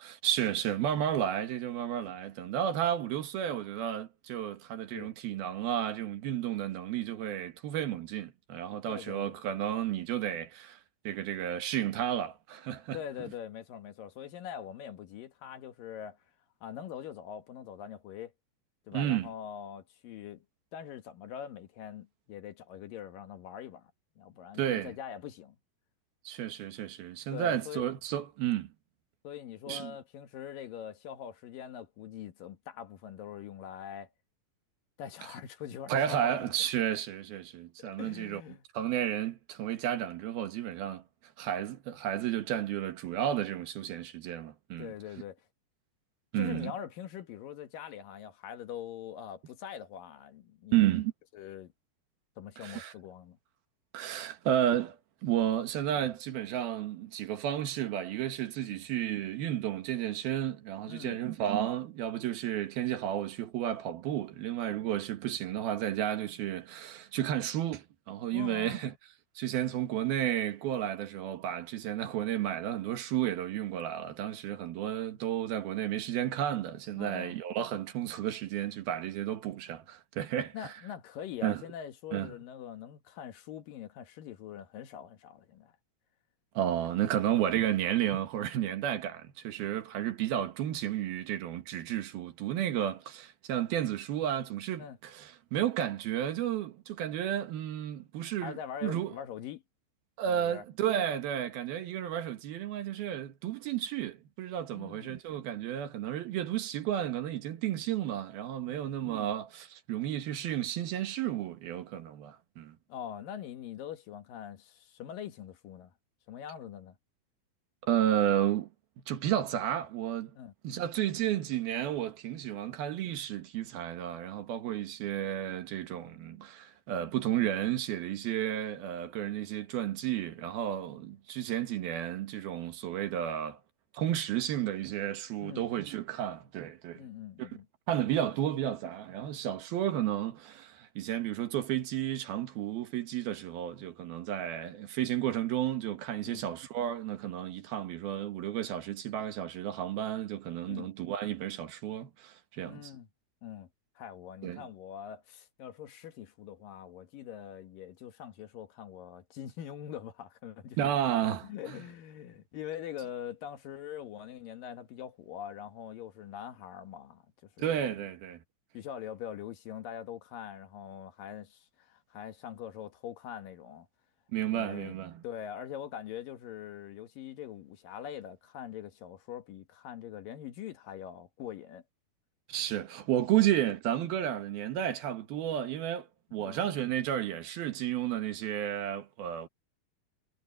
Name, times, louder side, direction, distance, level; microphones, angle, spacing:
voice 1, 0.0-10.8 11.1-13.0 18.9-19.3 24.6-24.9 26.3-28.7 29.7-29.9 35.9-38.4 38.7-41.0 41.4-44.9 46.3-46.8 50.7-51.1 52.6-52.9 53.9-55.0 55.2-68.9 69.4-80.7 81.4-81.6 82.1-82.4 86.6-99.1 100.2-112.8 117.8-118.7 119.1-120.3 120.6-133.6 133.9-137.1 137.4-137.5 137.9-152.9 154.4-154.7 160.8-161.8 167.6-168.4 174.3-175.2 182.5-189.5, right 11 dB, 85° right, 3.5 m, -32 dB
voice 2, 8.9-9.4 12.9-16.2 16.6-18.3 18.9-20.4 20.7-23.9 24.2-25.6 27.3-27.8 29.2-34.1 35.0-36.5 37.8-38.6 44.8-45.4 46.4-51.0 51.3-51.7 52.4-53.4 58.7-58.8 60.9-61.2 68.3-68.8 77.0-77.4 80.5-85.7 94.8-95.0 98.4-99.6 100.3-100.6 104.7-105.2 108.7-108.9 112.9-115.9 116.3-117.0 120.3-120.5 135.4-135.7 137.0-137.7 146.2-146.4 150.7-150.9 152.7-153.1 153.4-153.7 154.0-160.9 161.4-168.0 168.7-173.9 174.5-175.0 175.2-181.8 186.4-186.6, left 10 dB, 70° left, 3.0 m, -43 dB
omnidirectional pair, 4.2 m